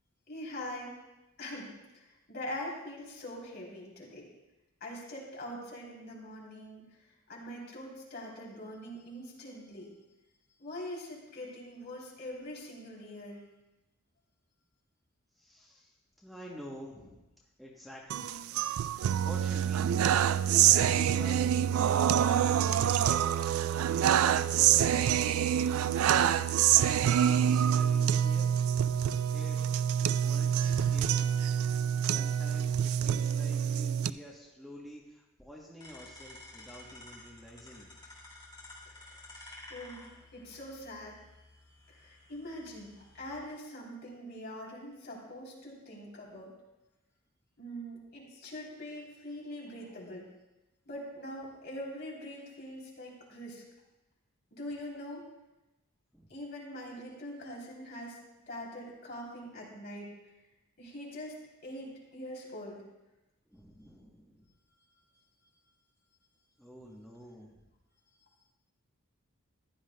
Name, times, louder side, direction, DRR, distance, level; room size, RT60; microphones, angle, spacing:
voice 1, 0.3-1.0 1.4-4.3 4.8-6.9 7.3-9.9 10.6-13.4 38.8-39.3 39.7-40.1 40.3-41.2 41.9-46.5 47.6-50.3 50.8-53.6 54.5-55.2 56.3-58.2 58.5-60.1 60.8-62.8, left 1 dB, 50° left, -3 dB, 3.2 m, -43 dB
voice 2, 15.4-15.9 16.2-17.2 17.6-18.4 19.2-20.2 20.6-23.6 23.9-28.6 29.3-29.6 30.0-31.4 32.0-37.9 56.1-56.3 63.5-64.5 66.6-67.6, equal, ahead, -3 dB, 1.0 m, -48 dB
sound 1, 18.1-34.1, right 9 dB, 75° right, 0.3 m, -26 dB
sound 2, 35.8-43.4, left 1 dB, 20° left, 2.3 m, -52 dB
15.0 x 11.0 x 2.2 m, 0.98 s
head